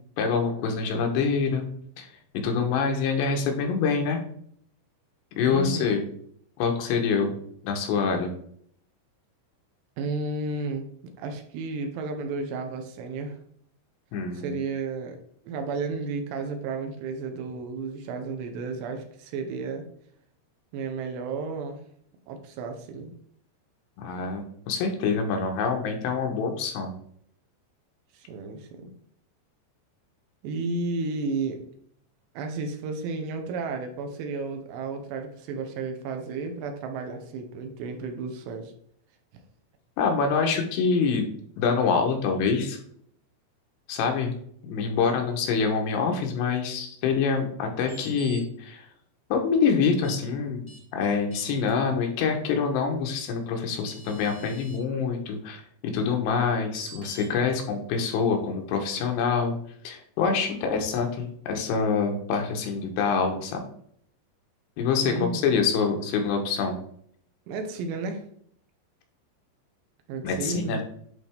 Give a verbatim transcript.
pego alguma coisa na geladeira e tudo mais, e ainda recebendo bem, né? E você? Qual que seria o- na sua área? Hum, acho que programador Java Senior Hum, seria trabalhando de casa para uma empresa do- dos Estados Unidos. Acho que seria minha melhor opção, assim. ah, com certeza, mano. Realmente é uma boa opção. Sim, sim. E assim, se fosse em outra área, qual seria o- a outra área que você gostaria de fazer para trabalhar assim, pro teu emprego dos sonhos? Ah, mano, eu acho que dando aula, talvez, sabe? Embora não seria home office, mas seria até que eu me divirto assim, é, ensinando, e quer queira ou não, você sendo professor, você também aprende muito e tudo mais, você cresce como pessoa, como profissional. Eu acho interessante essa parte assim de dar aula, sabe? E você, qual que Uhum. seria a sua segunda opção? Medicina, né? Medicina? Medicina?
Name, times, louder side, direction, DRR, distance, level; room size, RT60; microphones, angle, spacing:
voice 1, 0.2-1.7 2.0-2.1 2.4-4.2 5.4-6.0 6.6-7.3 7.6-8.3 14.1-14.6 24.0-26.9 40.0-41.3 41.6-42.8 43.9-44.3 44.6-48.9 49.3-59.6 59.8-63.7 64.8-66.8 70.2-70.8, left 5 dB, 80° left, 3 dB, 3.0 m, -26 dB
voice 2, 5.4-5.9 10.0-10.9 11.2-13.4 14.3-15.2 15.5-19.8 20.7-21.8 22.3-23.1 28.1-28.9 30.4-31.6 32.3-38.7 65.0-65.6 67.5-68.3 70.1-70.8, right 3 dB, 75° right, 5 dB, 2.9 m, -32 dB
sound 1, 47.8-48.4 50.0-50.2 50.7-50.8 51.3-51.7 53.4-53.5 53.8-54.8 56.7-57.3, right 3 dB, 15° right, 0.7 m, -46 dB
11.0 x 3.9 x 3.5 m, 0.64 s
omnidirectional pair, 5.2 m